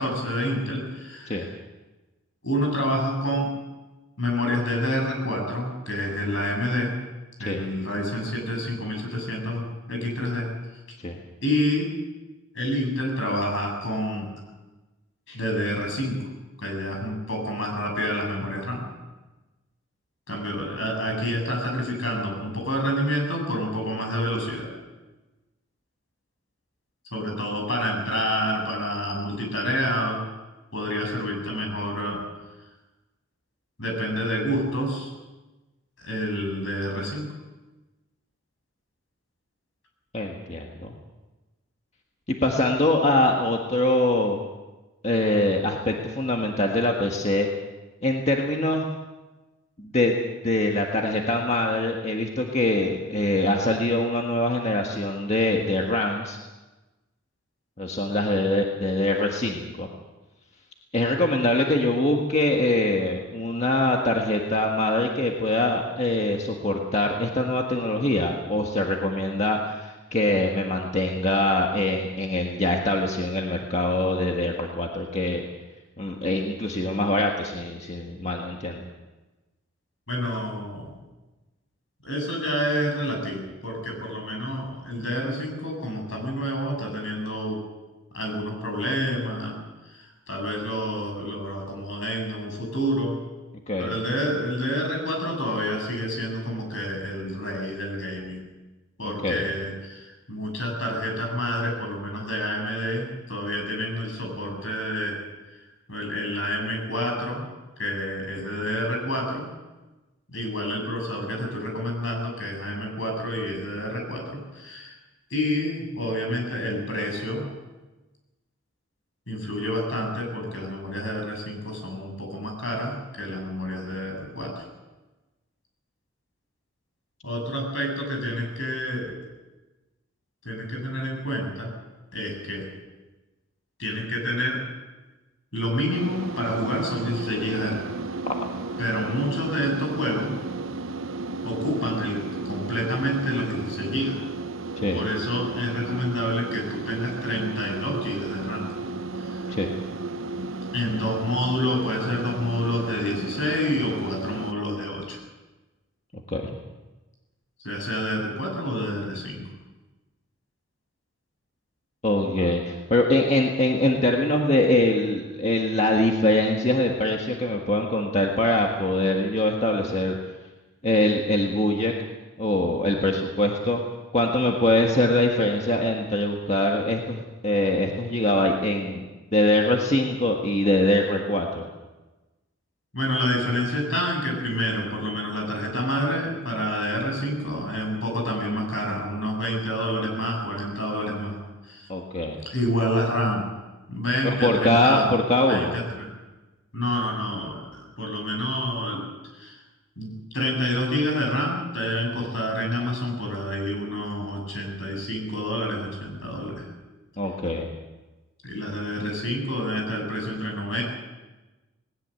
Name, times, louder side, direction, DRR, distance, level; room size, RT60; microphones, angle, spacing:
voice 1, 0.0-1.5 2.4-3.6 4.2-7.0 7.4-10.5 11.4-11.9 12.5-14.3 15.3-16.3 16.6-18.8 20.3-24.7 27.1-30.2 30.7-32.2 33.8-35.1 36.0-37.3 80.1-81.0 82.0-87.6 88.1-89.6 89.9-93.2 93.8-98.4 99.0-105.2 105.9-107.5 107.8-109.5 110.3-115.0 115.3-117.5 119.3-124.6 127.2-129.2 130.4-131.7 132.1-132.7 133.8-134.6 135.5-137.9 138.8-140.3 141.4-144.2 144.9-148.7 149.2-149.5 150.7-155.2 157.6-159.4 182.9-191.9 192.5-193.4 193.9-195.1 195.4-196.1 196.7-197.6 198.0-199.1 199.3-199.6 200.0-206.7 208.4-210.8, equal, 70° left, 2 dB, 7.4 m, -28 dB
voice 2, 40.1-40.9 42.4-44.4 45.0-47.5 48.0-48.8 49.8-50.1 50.4-56.4 57.8-59.9 60.9-75.4 76.0-78.8 93.7-93.9 99.0-99.4 138.3-138.4 144.8-145.0 149.5-149.7 156.3-156.6 162.0-170.2 170.8-171.9 172.4-173.8 174.1-179.1 179.3-181.7 191.9-192.4 194.2-195.8 207.2-207.7, left 1 dB, 35° left, 1 dB, 1.6 m, -23 dB
sound 1, 135.9-154.5, right 3 dB, 90° right, 0.9 m, -33 dB
19.5 x 19.0 x 7.8 m, 1.1 s
head